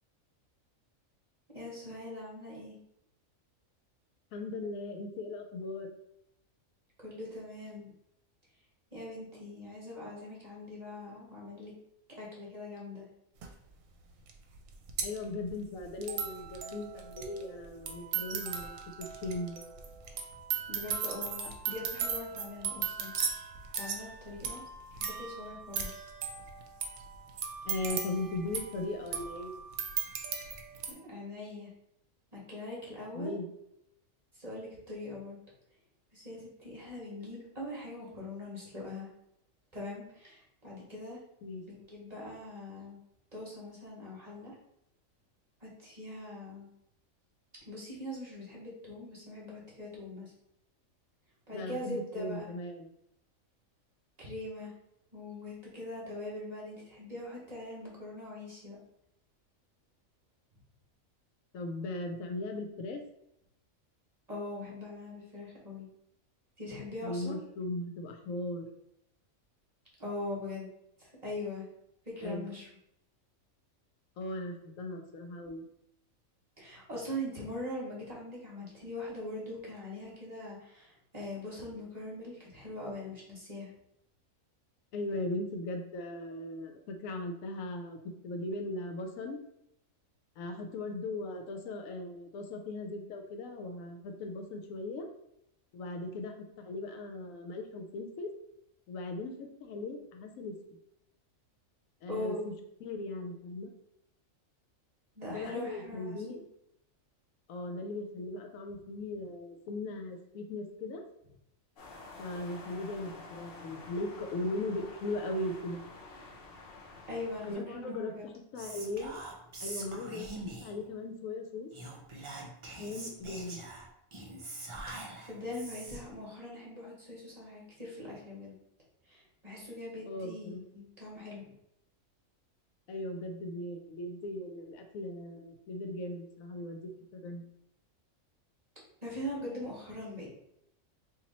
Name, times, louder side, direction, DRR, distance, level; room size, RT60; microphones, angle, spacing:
voice 1, 1.5-2.7 7.0-7.9 8.9-11.7 12.1-13.0 20.7-23.4 23.8-24.6 25.0-25.9 30.9-31.7 32.3-33.4 34.3-35.4 36.1-39.1 39.7-41.2 41.7-43.0 43.3-44.6 45.6-46.7 47.6-50.3 51.5-52.5 54.2-54.7 55.1-58.8 64.3-65.8 66.6-67.4 70.0-70.7 71.0-71.7 72.1-72.7 76.6-83.7 102.1-102.4 105.1-106.2 117.1-118.4 125.3-128.5 129.1-131.4 139.0-140.3, left 1 dB, 30° right, -5 dB, 1.0 m, -42 dB
voice 2, 4.3-5.9 15.0-19.6 27.6-29.5 33.1-33.5 41.4-41.6 51.5-52.9 61.5-63.0 67.0-68.7 72.2-72.5 74.2-75.7 84.9-89.4 90.4-95.1 95.7-98.3 98.9-100.5 102.0-102.5 102.8-103.7 105.3-106.4 107.5-111.0 112.2-115.8 117.4-118.2 118.5-119.2 119.6-120.3 120.6-121.7 122.8-123.6 130.1-130.7 132.9-136.8 137.1-137.5, left 2 dB, 75° left, 5 dB, 1.0 m, -38 dB
sound 1, 13.4-13.5 14.3-14.4 14.6-30.9, right 7 dB, 75° right, 0.9 m, -37 dB
sound 2, 111.8-117.5, left 3 dB, 55° left, 0.7 m, -49 dB
Whispering, 118.5-120.9 121.7-126.1, right 2 dB, 55° right, 0.3 m, -43 dB
2.9 x 2.6 x 4.1 m, 0.79 s
omnidirectional pair, 1.4 m